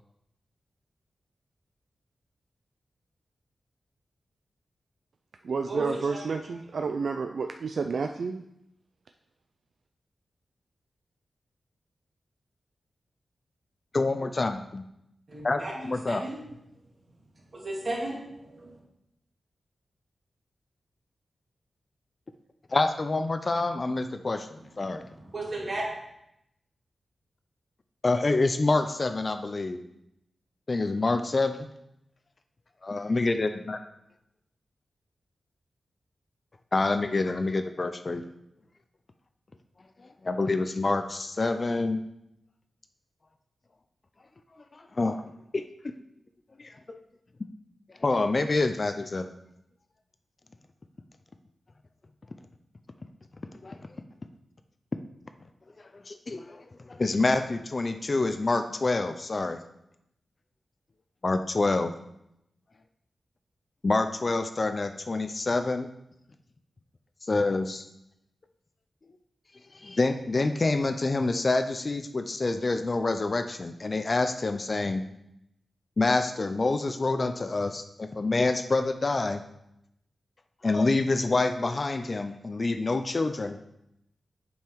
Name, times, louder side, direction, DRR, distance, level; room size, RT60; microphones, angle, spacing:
voice 1, 5.4-8.4, right 5 dB, 65° right, 6 dB, 0.3 m, -30 dB
voice 2, 13.9-14.8 15.4-16.2 22.7-25.0 28.0-29.8 30.7-31.7 32.8-33.8 36.7-38.3 40.0-42.0 44.7-45.2 45.5-45.9 46.6-47.0 47.4-47.5 47.9-49.3 53.6-53.9 55.9-59.6 61.2-61.9 63.8-65.9 67.2-67.9 69.7-75.0 76.0-79.4 80.6-83.6, left 3 dB, 35° left, 8 dB, 0.4 m, -27 dB
voice 3, 15.3-16.4 17.5-18.8 25.3-25.9, right 2 dB, 45° right, -3 dB, 2.3 m, -34 dB
7.5 x 5.5 x 4.5 m, 0.81 s
wide cardioid pair, 150°, 0 cm